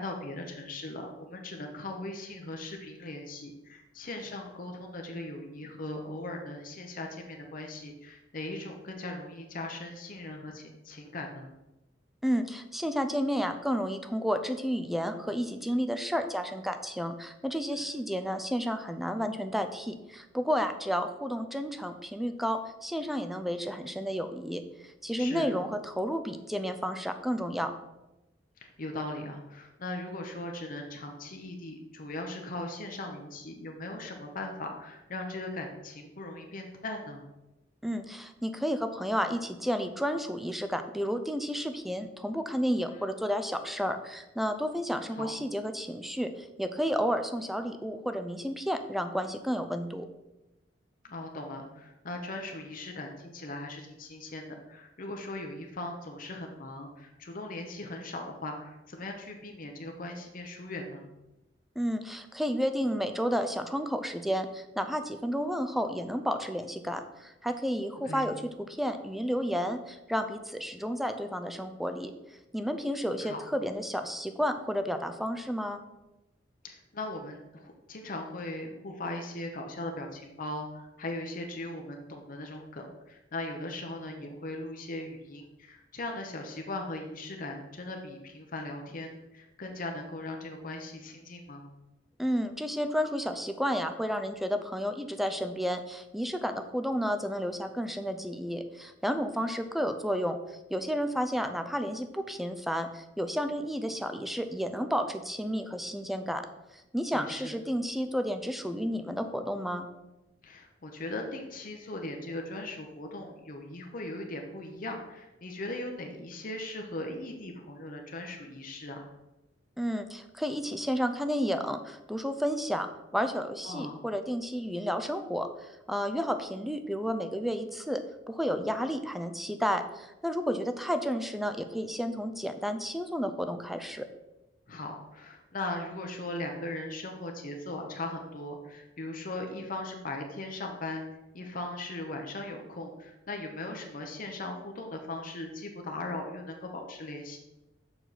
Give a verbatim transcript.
到别的城市了，我们只能靠微信和视频联系，线上沟通的这个友谊和偶尔能线下见面的关系，哪一种更加容易加深信任和情情感呢？嗯，线下见面呀，更容易通过肢体语言和一起经历的事儿加深感情。那这些细节呢，线上很难完全代替。不过呀，只要互动真诚、频率高，线上也能维持很深的友谊。其实内容是，和投入比见面方式啊更重要。有道理啊。那如果说只能长期异地，主要是靠线上联系，有没有什么办法让这个感情不容易变淡呢？嗯，你可以和朋友啊一起建立专属仪式感，比如定期视频、同步看电影或者做点小事儿。那多分享生活细好。节和情绪，也可以偶尔送小礼物或者明信片，让关系更有温度。啊，我懂了。那专属仪式感听起来还是挺新鲜的。如果说有一方总是很忙，主动联系很少的话，怎么样去避免这个关系变疏远呢？嗯，可以约定每周的小窗口时间，哪怕几分钟问候也能保持联系感。还可以互发有趣 OK，图片、语音留言，让彼此始终在对方的生活里。你们平时有一些特好。别的小习惯或者表达方式吗？那我们互经常会互发一些搞笑的表情包，还有一些只有我们懂的那种梗。那有的时候呢，也会录一些语音。这样的小习惯和仪式感，真的比频繁聊天更加能够让这个关系亲近吗？嗯，这些专属小习惯呀，会让人觉得朋友一直在身边。仪式感的互动呢，则能留下更深的记忆。两种方式各有作用。有些人发现啊，哪怕联系不频繁，有象征意义的小仪式也能保持亲密和新鲜感。你想试试也是。定期做点只属于你们的活动吗？我觉得定期做点这个专属活动，友谊会有一点不一样。你觉得有哪一些适合异地朋友的专属仪式啊？嗯，可以一起线上看电影、读书分享、玩小游戏，或者哦，定期语音聊生活。呃，约好频率，比如说每个月一次，不会有压力，还能期待。那如果觉得太正式呢，也可以先从简单轻松的活动开始。好。那如果说两个人生活节奏啊差很多，比如说一方是白天上班，一方是晚上有空，那有没有什么线上互动的方式，既不打扰又能够保持联系？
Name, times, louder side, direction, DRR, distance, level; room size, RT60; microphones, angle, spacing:
voice 1, 0.0-11.5 17.8-17.9 25.2-25.5 28.6-37.2 42.9-43.0 45.1-45.3 51.0-61.1 68.0-68.3 73.2-73.4 76.6-91.7 99.4-99.5 107.1-107.5 110.4-119.1 123.6-124.0 134.7-141.0 141.3-147.4, left 2 dB, 50° left, 3 dB, 0.8 m, -39 dB
voice 2, 12.2-24.6 25.0-27.7 37.8-46.3 46.6-50.1 61.8-72.1 72.5-75.8 92.2-100.4 100.7-106.4 106.9-109.9 119.8-122.9 123.1-134.1, equal, ahead, 8 dB, 0.5 m, -31 dB
6.9 x 6.0 x 4.1 m, 0.98 s
head